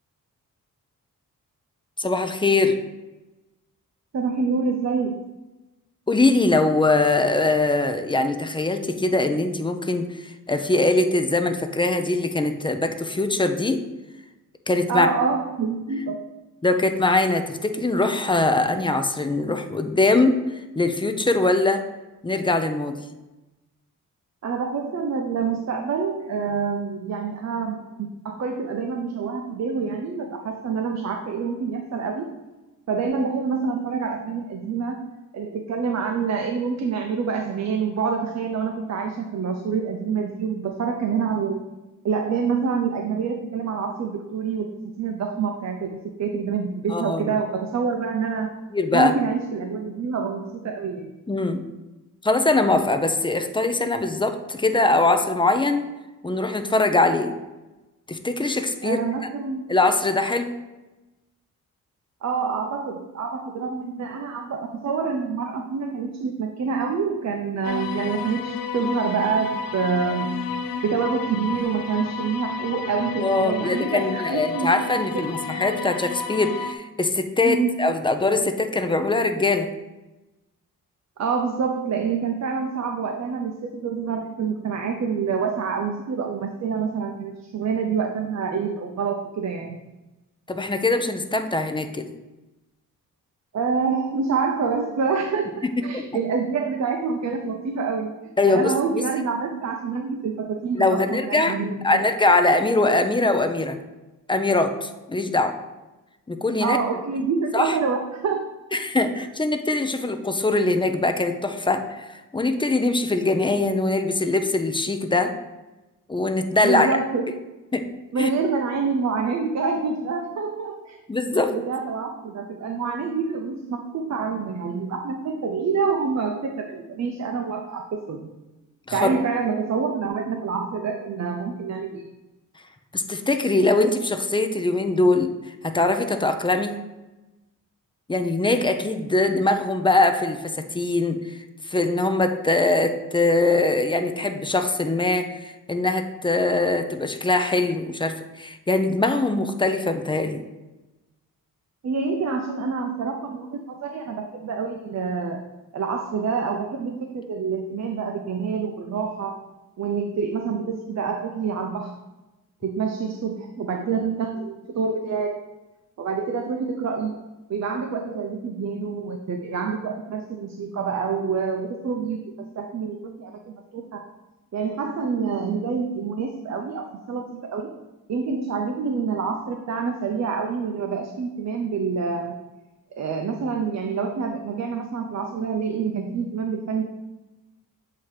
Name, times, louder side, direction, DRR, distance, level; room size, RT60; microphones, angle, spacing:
voice 1, 2.0-2.8 6.1-13.8 14.7-15.1 16.6-21.8 22.2-22.9 46.9-47.3 48.7-49.1 51.3-51.6 52.2-55.8 56.2-57.3 58.1-59.0 59.7-60.5 73.2-79.7 90.5-92.1 95.9-96.0 98.4-99.0 100.7-101.5 101.8-103.8 104.3-105.6 106.3-106.8 107.5-107.8 108.7-115.3 116.1-116.9 117.7-117.8 118.2-118.3 121.1-121.5 128.9-129.2 132.9-136.8 138.1-141.4 141.6-150.4, left 2 dB, 15° left, 7 dB, 0.5 m, -22 dB
voice 2, 4.1-5.2 14.9-16.3 24.4-32.3 32.9-35.0 35.3-41.6 42.0-44.7 45.0-45.9 46.2-48.5 48.9-51.1 58.8-59.8 62.2-70.5 70.8-75.3 77.4-77.8 81.2-89.8 93.5-98.1 98.4-102.0 106.6-108.5 116.6-117.3 118.1-121.0 121.5-128.3 128.9-132.1 151.8-155.4 155.7-159.4 159.8-161.9 162.6-165.4 166.0-167.1 167.5-174.1 174.5-177.8 178.1-182.3 182.9-186.8, right 5 dB, 50° right, 4 dB, 0.6 m, -27 dB
sound 1, 67.6-76.7, left 6 dB, 75° left, 0.5 m, -32 dB
7.6 x 2.9 x 4.8 m, 1.1 s
cardioid pair, 100°, 35 cm